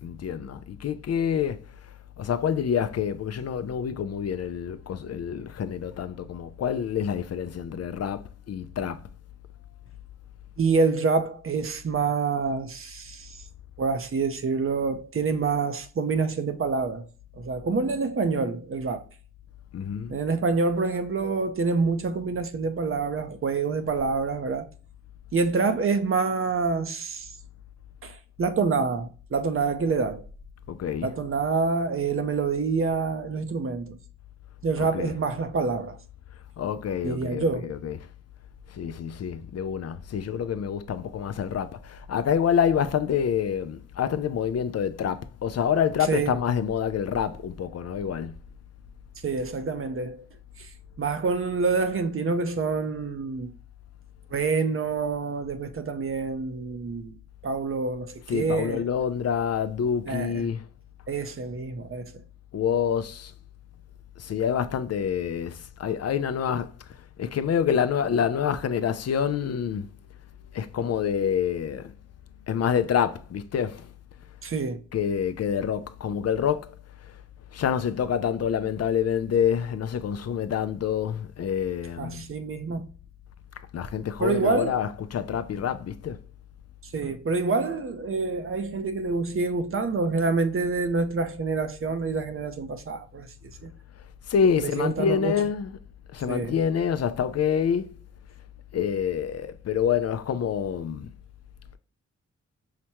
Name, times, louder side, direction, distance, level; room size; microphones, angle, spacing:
voice 1, 0.0-1.6 2.2-9.0 19.7-20.1 30.7-31.1 34.8-35.2 36.6-38.1 38.7-48.4 58.3-60.6 62.5-63.3 64.2-66.7 67.2-69.9 70.5-71.9 72.5-73.9 74.9-76.7 77.5-82.4 83.7-86.2 94.3-95.8 96.1-98.0 98.7-101.1, left 8 dB, 60° left, 0.4 m, -27 dB
voice 2, 10.6-13.5 13.8-17.1 17.4-19.0 20.1-24.7 25.3-27.3 28.0-30.2 31.0-34.0 34.6-36.0 37.0-37.8 46.1-46.4 49.2-50.3 50.6-50.7 51.0-53.5 54.3-58.9 60.1-60.5 61.1-62.2 74.4-74.8 82.0-82.9 84.2-84.8 86.8-93.7 94.6-95.3 96.3-96.6, right 4 dB, 45° right, 0.6 m, -27 dB
5.7 x 2.1 x 2.9 m
cardioid pair, 70°, 29 cm